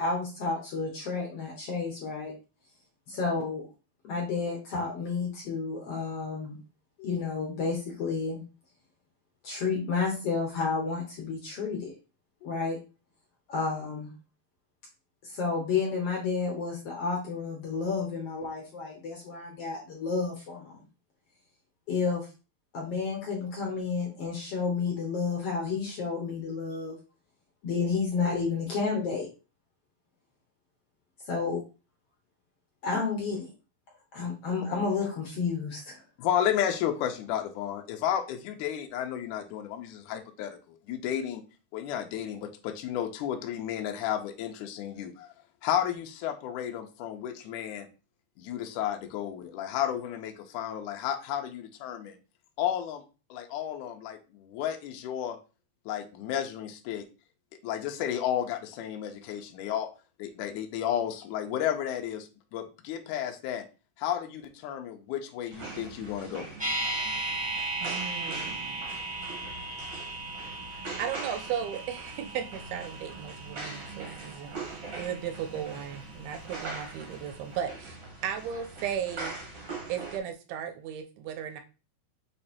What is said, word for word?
I was taught to attract, not chase, right? So my dad taught me to, um, you know, basically treat myself how I want to be treated, right? Um, so being that my dad was the author of the love in my life, like that's where I got the love from. If a man couldn't come in and show me the love how he showed me the love, then he's not even a candidate. So I don't get it. I'm I'm I'm a little confused. Vaughn, let me ask you a question, Doctor Vaughn. If I if you date, I know you're not doing it, I'm just hypothetical. You dating, well, you're not dating, but but you know two or three men that have an interest in you. How do you separate them from which man you decide to go with? Like, how do women make a final? Like, how how do you determine all of them? Like all of them. Like, what is your like measuring stick? Like, just say they all got the same education. They all they they they, they all like whatever that is. But get past that. How do you determine which way you think you're gonna go? I don't know. So trying to date multiple women is a difficult one. Not putting my feet with this one, but I will say it's gonna start with whether or not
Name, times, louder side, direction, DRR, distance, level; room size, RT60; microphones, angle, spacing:
voice 1, 0.0-2.3 3.1-3.7 4.0-6.5 7.0-8.4 9.4-11.9 12.4-12.8 13.5-14.1 15.2-20.8 21.9-22.3 22.7-27.0 27.6-29.3 31.3-31.6 32.8-33.5 34.1-36.0, left 4 dB, 60° left, -1 dB, 1.6 m, -31 dB
voice 2, 36.2-41.4 41.7-45.3 45.6-47.9 48.4-52.1 52.6-53.0 53.3-55.4 55.8-57.0 57.6-59.9 60.2-63.6 64.0-66.5, left 10 dB, 85° left, 4 dB, 1.8 m, -32 dB
sound 1, 65.5-80.2, right 3 dB, 55° right, 1.2 m, -42 dB
sound 2, 66.6-76.6 76.9-77.0, right 2 dB, 20° right, 0.9 m, -37 dB
voice 3, 67.8-68.9 69.3-69.4 70.7-78.0 78.2-79.4 79.9-81.6, right 8 dB, 80° right, 8 dB, 2.5 m, -36 dB
6.7 x 3.3 x 4.3 m, 0.32 s
omnidirectional pair, 4.6 m